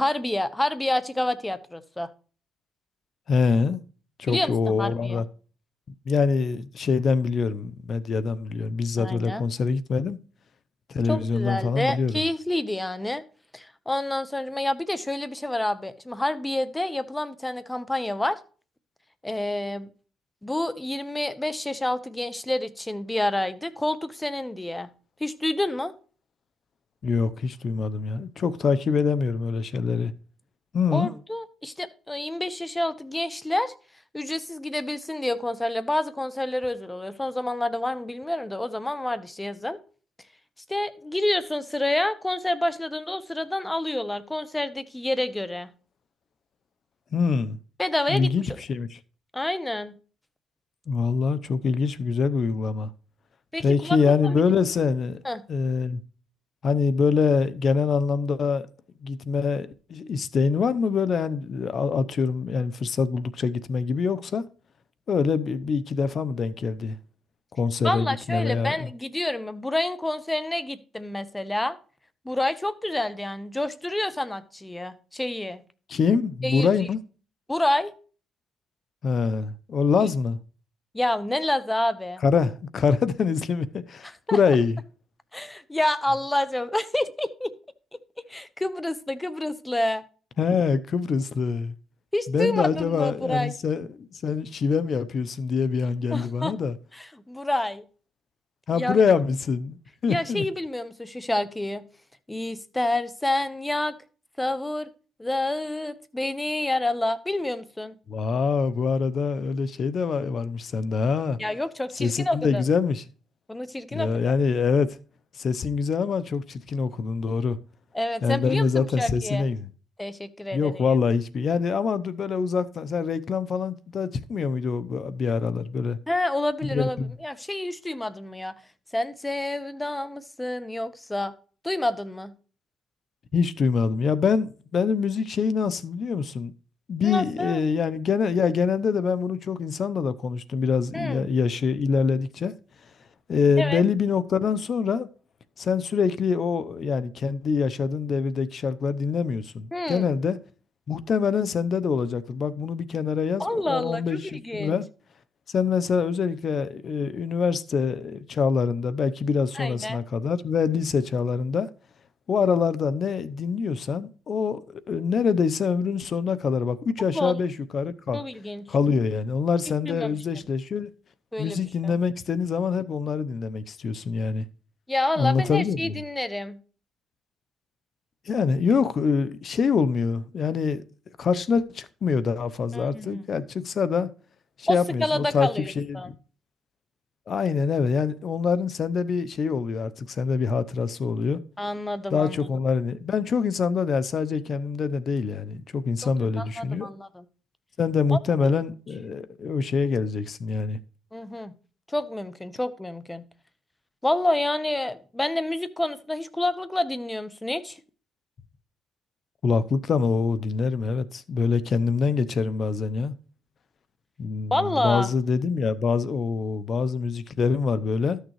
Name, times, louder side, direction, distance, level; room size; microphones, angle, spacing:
voice 1, 0.0-2.1 4.3-5.2 9.0-9.4 11.1-13.2 13.5-18.4 19.2-19.9 20.4-24.9 25.2-25.9 30.9-33.7 34.1-39.8 40.7-45.7 47.8-48.3 49.3-50.0 53.5-54.4 55.2-55.4 67.8-71.8 72.2-75.6 76.4-76.7 77.5-77.9 80.9-82.2 84.0-84.6 85.3-87.5 88.3-90.0 92.1-93.5 96.1-96.5 96.9-97.8 98.7-99.0 100.1-101.8 102.3-103.9 104.4-104.9 105.2-107.9 111.4-112.6 113.5-114.3 117.9-119.4 120.0-120.8 126.1-128.5 128.9-131.3 131.6-132.3 137.0-137.6 140.9-141.3 143.6-143.8 149.7-150.1 153.4-154.8 159.5-160.0 167.1-167.4 168.1-168.7 169.9-170.2 171.3-172.0 174.9-176.6 182.7-183.2 184.7-186.1 191.6-192.4 196.0-196.1 196.4-197.2 198.1-198.5 201.1-201.5 201.9-203.2 204.0-207.8 214.5-215.1, left 1 dB, 10° left, 0.9 m, -28 dB
voice 2, 3.3-3.8 4.2-5.2 6.1-10.2 10.9-12.2 27.0-30.1 30.7-31.1 47.1-47.6 48.1-49.0 50.9-52.9 53.6-55.2 55.5-56.0 56.6-58.7 59.0-64.4 65.1-67.0 67.6-68.9 75.9-77.0 79.0-80.4 82.2-84.8 90.4-91.7 92.3-96.8 98.7-99.8 100.0-100.4 108.1-111.4 112.0-113.0 113.9-115.0 115.4-117.6 118.2-119.7 120.5-126.0 126.6-127.2 133.3-136.5 136.9-142.5 143.3-145.1 145.6-150.4 150.9-154.8 155.5-161.7 162.3-168.2 168.7-170.9 171.4-174.5 175.2-176.0 178.3-180.8 181.2-184.1 184.6-185.5 185.8-186.2 187.3-191.4 192.1-196.9 197.8-200.8 209.4-213.1 214.2-218.2, left 5 dB, 55° left, 0.7 m, -25 dB
13.0 x 6.5 x 3.1 m
cardioid pair, 90°, 0 cm